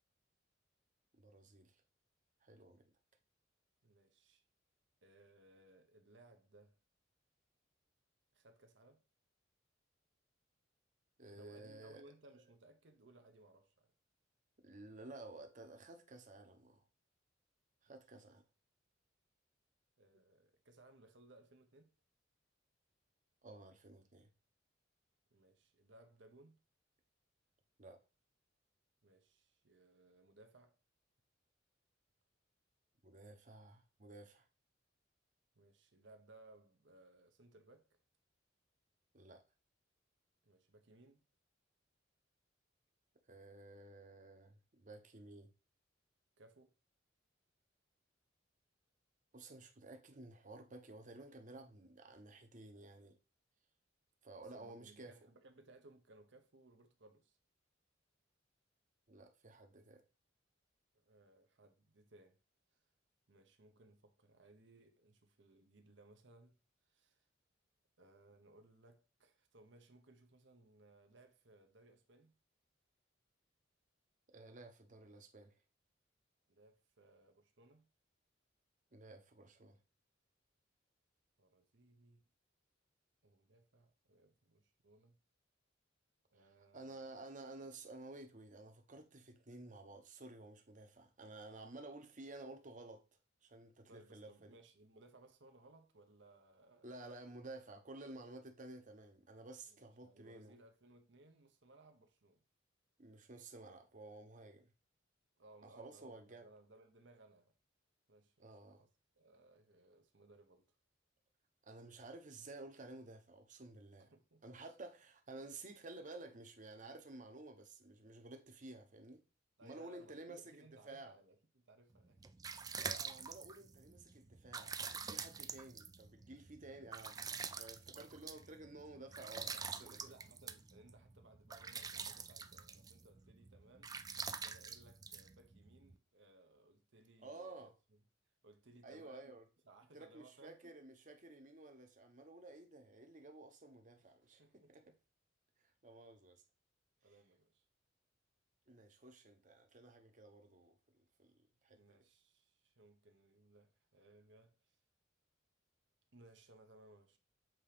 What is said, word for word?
برازيل. حلوة منك. ماشي. آه اللاعب ده خد كاس عالم؟ لو قديم قوي آه، وانت مش متأكد قول عادي، معرفش عادي. لا لا، وقت خد كاس عالم اه، خد كاس عالم. آه كاس العالم اللي خده ده ألفين واتنين؟ اه ألفين واثنين. ماشي. اللاعب ده جون؟ لا. ماشي. آه مدافع؟ مدافع مدافع. ماشي. اللاعب ده آه سنتر باك؟ لا. ماشي. باك يمين؟ آه باك يمين. كافو؟ بص انا مش متأكد من حوار باكي، هو تقريبا كان بيلعب على الناحيتين يعني، بس فلا هو مش الباكات كافو. الباكات بتاعتهم كانوا كافو وروبرتو كارلوس. لا في حد تاني. آه حد تاني. ماشي. ممكن نفكر عادي نشوف الجيل ده مثلا. آه نقول لك. طب ماشي، ممكن نشوف مثلا آه، لاعب في الدوري الاسباني. آه لعب في الدوري الاسباني. لاعب في آه، برشلونة. لعب في برشلونة. برازيلي ومدافع ولعب في برشلونة. آه انا انا انا س- انا ويت ويت انا فكرت في اتنين مع بعض، سوري هو مش مدافع، انا انا عمال اقول فيه، انا قلته غلط عشان انت طيب تلف بس طب اللفة دي. ماشي، المدافع بس هو اللي غلط ولا؟ لا لا المدافع، كل المعلومات التانية تمام، انا بس ماشي. اتلخبطت بينه. برازيل ألفين واتنين نص ملعب برشلونة. مش نص ملعب، هو مهاجم. اه اه اه ده خلاص هو ده ده, اتجاب. ده من دماغي انا. ماشي ماشي اه. خلاص. آه اسمه ايه ده، ريفالدو. انا مش عارف ازاي قلت عليه مدافع، اقسم بالله. انا حتى انا نسيت، خلي بالك، مش يعني عارف المعلومة بس مش مش غلطت فيها، فاهمني. امال اقول ايوه انت ما ليه اكيد ماسك اكيد انت عارفها الدفاع. يعني، اكيد انت عارفها يعني. لا انا عمال اقول انت ليه ماسك الدفاع، في حد تاني، طب الجيل فيه تاني، انا افتكرت ان انا قلت لك ان هو مدافع اه كده بس. كده عامة يعني، انت حتى بعد بعد ما قلت لي مدافع انت، عشان انت قلت لي تمام. وانا قايل لك باك يمين، آه، قلت لي آه، اه قلت لي ايوه تمام. ايوه، قلت فعارف لك اللي هو مش فاهم. فاكر مش فاكر يمين ولا ش... عمال اقول ايه ده، ايه اللي جابه اصلا مدافع مش لا مؤاخذة بس. سلام يا باشا. ماشي خش انت، هتلاقينا حاجة كده برضو في ال- في الحتة دي. ماشي. ممكن نجيب لك حاجة. ماشي أنا تمام يا باشا.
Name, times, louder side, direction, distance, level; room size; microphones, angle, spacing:
voice 1, 1.2-1.8 2.4-2.9 11.2-12.0 14.6-16.8 17.8-18.4 23.4-24.3 27.8-28.0 33.0-34.4 39.1-39.4 43.3-45.5 49.3-53.2 54.2-55.1 59.1-60.0 74.3-75.5 78.9-79.8 86.7-93.0 93.4-94.6 96.8-100.5 103.0-104.7 105.6-106.5 108.4-108.8 111.6-114.1 114.4-119.2 119.6-121.2 122.7-129.5 129.8-130.0 137.2-137.7 138.8-139.4 139.9-144.8 145.8-146.4 148.7-152.0, right 2 dB, 40° right, 1.0 m, -53 dB
voice 2, 3.8-4.4 5.0-6.8 8.3-9.0 11.3-13.9 17.9-18.0 20.0-21.9 25.3-26.6 29.0-30.8 35.5-38.0 40.4-41.2 46.4-46.7 54.4-57.4 60.9-62.4 62.7-62.8 63.3-66.6 66.8-67.3 68.0-72.3 76.5-77.9 81.4-82.2 83.2-85.2 86.3-87.1 93.9-96.9 99.7-102.4 105.4-107.5 108.1-108.9 109.1-110.7 114.0-114.4 119.6-122.2 129.3-138.0 138.4-139.3 139.6-140.6 144.0-144.1 144.4-145.0 147.0-147.7 151.7-154.8 156.1-157.2, right 2 dB, 65° right, 1.0 m, -64 dB
sound 1, 122.0-135.9, right 6 dB, 20° right, 0.4 m, -47 dB
7.5 x 3.0 x 5.0 m
head